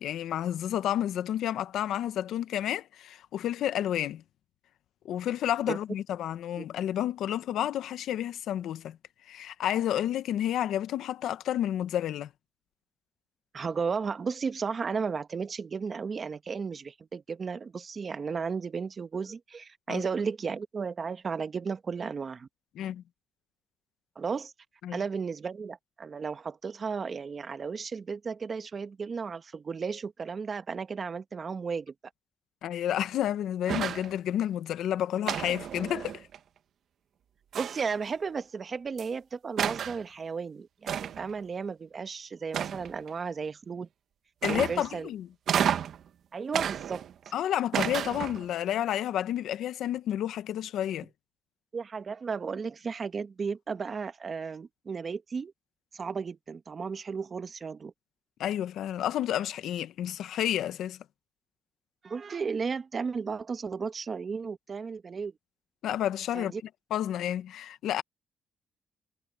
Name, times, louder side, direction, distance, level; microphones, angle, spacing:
voice 1, 0.0-4.2 5.0-9.0 9.3-12.3 19.9-20.0 22.7-23.0 24.8-25.0 32.6-36.2 44.4-45.3 47.3-51.1 58.4-61.0 65.8-66.5 66.9-68.0, left 11 dB, 80° left, 1.1 m, -30 dB
voice 2, 13.5-22.5 24.1-24.5 24.9-31.9 37.5-43.9 44.5-45.1 46.3-47.0 51.7-55.5 55.9-57.9 62.0-65.3 66.3-66.6, right 5 dB, 40° right, 1.3 m, -34 dB
sound 1, 33.7-34.1 35.2-36.4 37.5-38.0 39.0-39.1 39.6-40.0 40.9-41.3 42.5-43.1 44.4-45.0 45.5-46.0 46.5-47.3 47.7-48.5, right 9 dB, 65° right, 1.0 m, -31 dB
cardioid pair, 90°, 0 cm